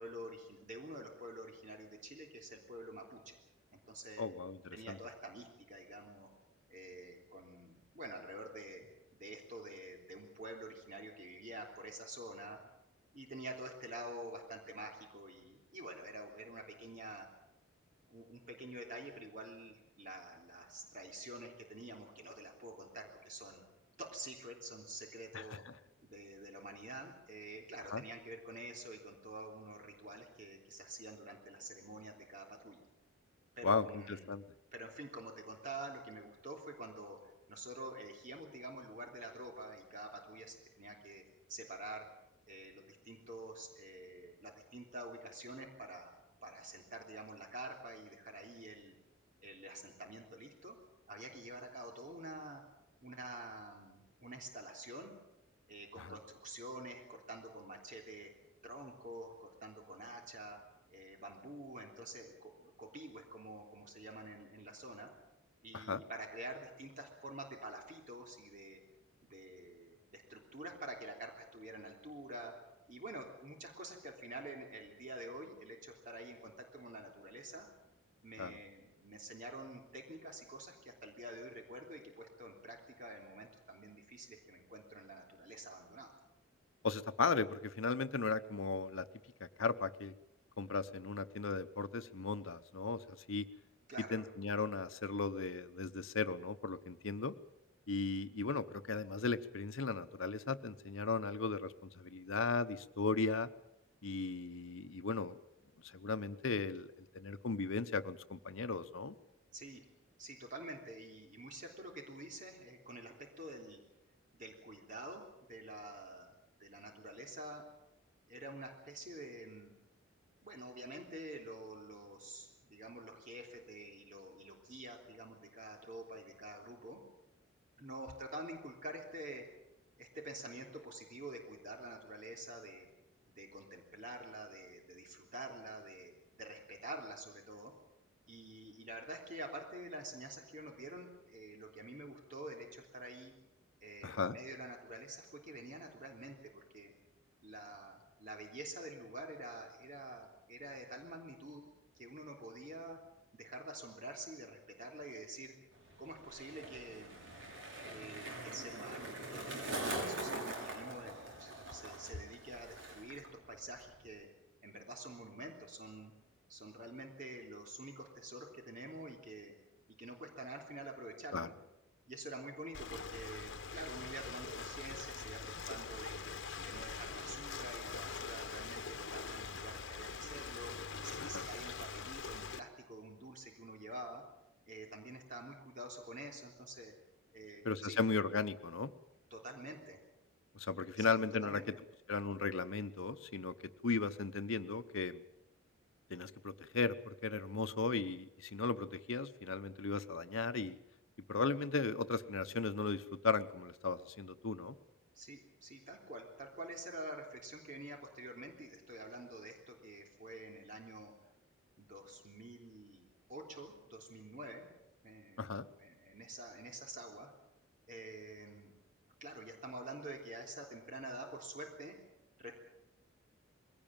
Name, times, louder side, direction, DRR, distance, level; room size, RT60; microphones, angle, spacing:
voice 1, 0.0-3.3 3.7-4.3 4.7-6.3 6.7-12.6 13.1-17.3 18.1-23.6 24.0-25.6 26.0-32.9 33.6-34.3 34.7-41.2 41.5-42.0 42.5-46.2 46.4-49.0 49.4-50.8 51.1-52.6 53.0-55.1 55.7-58.3 58.6-60.6 60.9-65.1 65.6-68.8 69.2-72.5 72.9-77.7 78.2-86.2 93.9-94.2 109.5-109.8 110.2-113.8 114.3-116.3 116.6-117.6 118.3-119.7 120.4-127.0 127.8-129.5 130.0-132.9 133.4-137.7 138.3-143.3 143.8-146.9 147.4-153.0 153.3-155.6 156.0-157.2 157.9-164.3 164.6-166.1 166.5-169.5 169.9-171.6 172.1-176.2 176.6-180.8 181.0-184.2 184.7-186.9 187.3-188.0 189.3-190.0 191.0-191.2 191.4-191.8 205.1-211.1 211.8-214.7 215.0-217.3 217.9-218.7 219.2-222.0 222.4-222.5, right 1 dB, 40° right, 3 dB, 3.5 m, -48 dB
voice 2, 4.2-5.0 25.3-25.4 27.9-28.0 33.6-34.4 56.0-56.1 65.7-66.0 78.4-78.6 86.8-89.1 89.4-90.1 90.6-93.4 94.1-97.3 97.9-103.5 104.0-105.4 105.8-109.1 144.0-144.3 171.3-171.5 181.2-181.5 187.6-188.9 190.5-191.6 192.1-193.5 193.8-195.2 196.1-200.8 201.3-204.8 215.4-215.7, left 4 dB, 85° left, 13 dB, 0.9 m, -36 dB
Skateboard, 155.7-163.3 163.5-164.0, right 1 dB, 70° right, 6.6 m, -43 dB
Ocean, 172.7-182.6, left 5 dB, 65° left, 1.2 m, -44 dB
22.0 x 17.5 x 8.9 m, 0.89 s
head